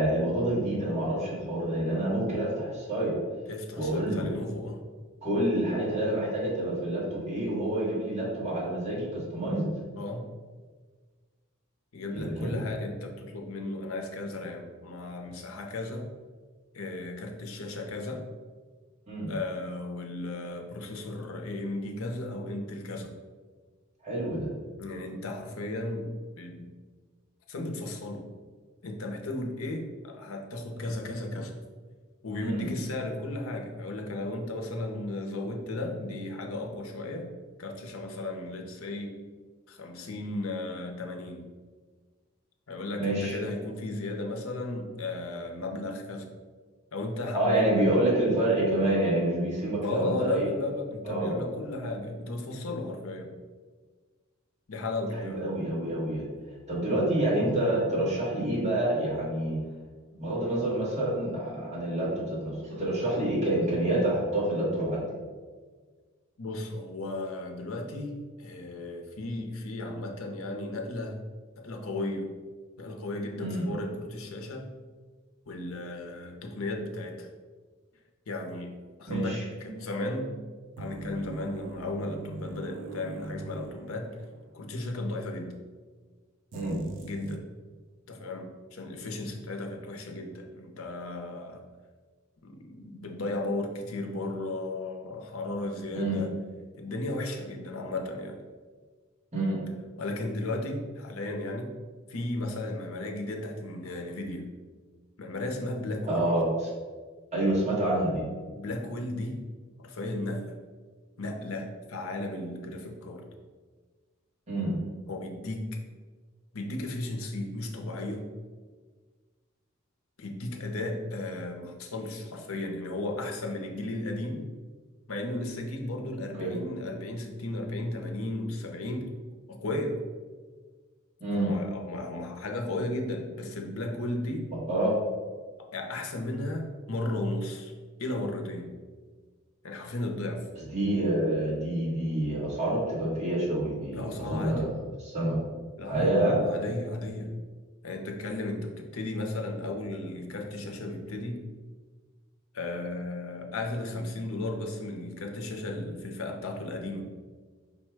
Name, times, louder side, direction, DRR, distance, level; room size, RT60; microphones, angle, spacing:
voice 1, 0.0-3.1 3.7-4.3 5.2-9.7 12.1-12.6 19.1-19.3 24.0-24.5 32.4-32.7 43.0-43.3 47.3-50.5 51.0-51.3 55.2-56.3 56.7-59.6 60.2-65.0 73.4-73.7 79.1-79.7 86.5-86.8 95.9-96.2 99.3-99.6 106.1-106.4 107.3-108.2 114.5-114.8 126.4-126.5 131.2-131.5 134.7-134.9 140.6-145.4 145.9-146.4, right 1 dB, 35° right, -5 dB, 1.3 m, -28 dB
voice 2, 3.5-4.8 10.0-10.3 11.9-16.1 16.7-18.2 19.3-23.1 24.8-26.7 27.5-28.3 28.8-31.5 32.2-37.3 37.6-39.1 39.7-41.5 42.7-46.3 46.9-47.7 49.8-53.3 54.7-55.4 66.4-71.2 71.6-72.3 72.8-74.7 75.5-77.3 78.3-80.3 80.8-84.1 84.5-85.6 87.0-87.4 88.1-91.6 92.4-96.3 96.7-98.4 100.0-101.7 102.1-104.5 105.2-106.3 108.5-109.4 109.8-110.6 111.2-113.3 115.1-115.7 116.5-118.3 120.2-124.5 125.1-129.1 129.5-130.0 131.3-134.5 135.6-137.7 138.0-138.7 139.6-140.4 143.9-144.7 145.8-146.1 146.5-147.3 147.8-151.4 152.5-157.1, left 2 dB, 85° left, 3 dB, 0.7 m, -35 dB
sound 1, 80.8-84.5 84.8-84.9 86.5-87.4, right 2 dB, 60° right, 0.4 m, -40 dB
5.4 x 2.2 x 4.4 m, 1.5 s
head